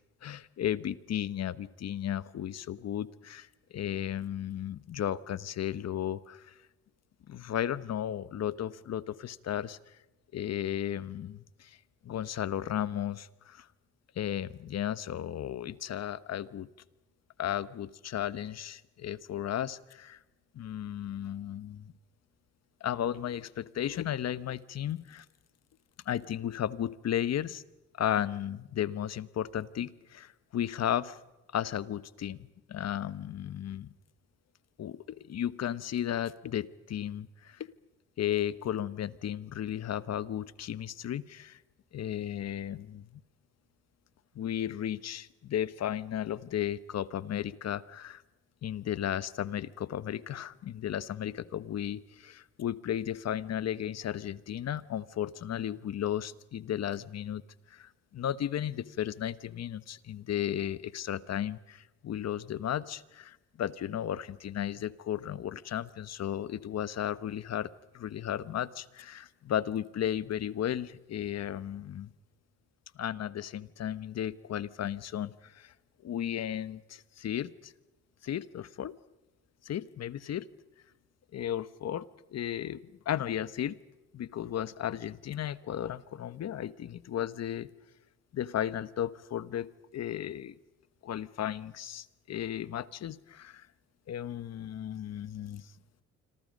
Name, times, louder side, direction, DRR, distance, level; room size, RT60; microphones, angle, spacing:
voice 1, 0.2-6.5 7.3-9.8 10.3-11.8 12.0-13.7 14.1-16.7 17.4-20.2 20.5-21.9 22.8-25.2 26.1-27.6 28.0-31.2 31.5-33.9 34.8-37.7 38.2-41.6 41.9-43.2 44.3-48.2 48.6-57.4 57.7-67.7 67.9-72.1 73.0-75.7 76.0-77.7 78.2-78.9 79.6-80.5 81.3-82.0 82.3-83.8 84.1-87.7 88.3-90.5 91.0-93.7 94.1-95.6, left 10 dB, 60° left, 16 dB, 1.1 m, -34 dB
27.5 x 26.0 x 5.3 m, 0.98 s
cardioid pair, 90°, 30 cm